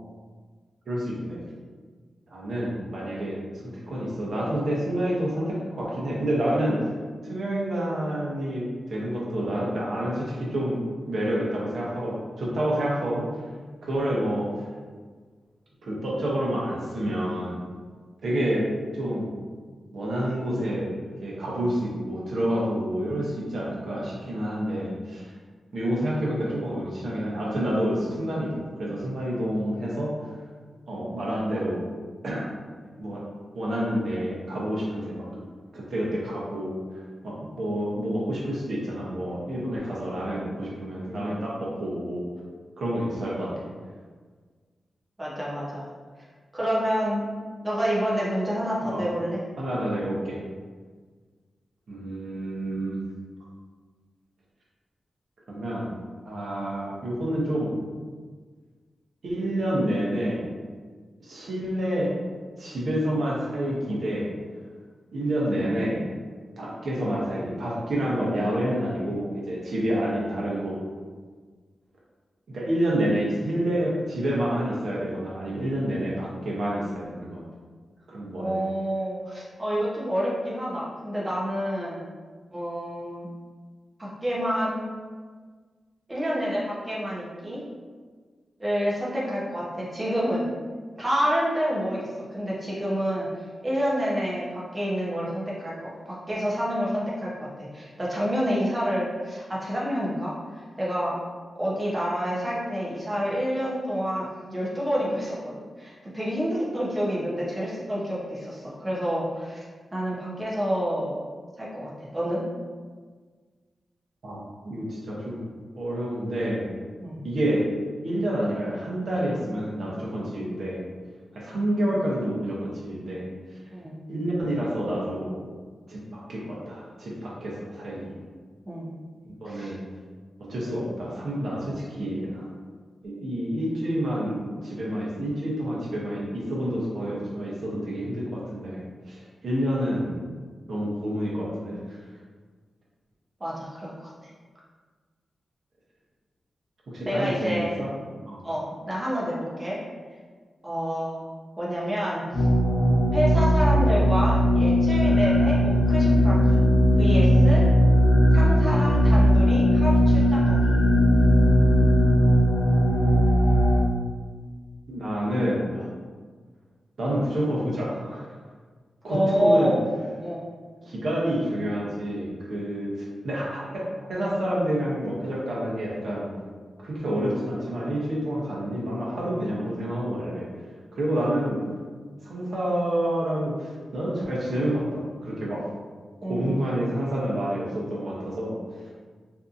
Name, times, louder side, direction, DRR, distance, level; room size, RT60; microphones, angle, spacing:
voice 1, 0.9-1.4 2.3-6.9 7.2-13.4 13.8-14.7 15.8-17.6 18.2-19.3 19.9-25.3 25.7-30.3 30.9-31.9 32.2-32.5 33.0-33.2 33.5-35.3 35.7-42.3 42.8-43.7 48.8-49.1 49.6-50.4 51.9-53.0 55.5-56.0 56.2-57.7 59.2-60.5 61.2-62.2 62.6-64.3 65.1-66.0 66.6-70.8 72.5-77.4 78.1-78.7 114.2-115.4 115.8-116.7 117.2-117.7 118.0-120.8 121.3-123.6 124.1-125.4 125.9-128.1 129.4-129.8 130.5-132.5 133.0-140.2 140.7-142.0 146.9-147.9 148.3-148.4 164.9-165.9 167.0-168.3 169.0-169.8 170.8-176.3 176.8-180.4 180.9-181.6 182.2-185.7 186.2-188.6, equal, 60° right, -5 dB, 0.7 m, -28 dB
voice 2, 45.2-45.8 46.5-47.2 47.6-49.4 78.3-82.0 82.5-83.3 84.0-84.9 86.1-87.6 88.6-90.5 91.0-93.3 93.6-101.2 101.5-109.7 109.9-111.2 111.6-112.4 117.0-117.2 123.7-123.9 128.7-128.9 129.5-129.7 143.4-144.3 147.1-147.8 148.4-149.8 150.6-151.2 151.6-152.5 153.1-156.6 157.0-157.7 158.3-160.7 169.1-169.8 170.2-170.4 186.2-186.7, equal, 20° right, -6 dB, 0.5 m, -28 dB
sound 1, 152.3-163.8, equal, 60° left, 0.6 m, -19 dB
2.6 x 2.5 x 2.4 m, 1.5 s
wide cardioid pair, 175°, 0 cm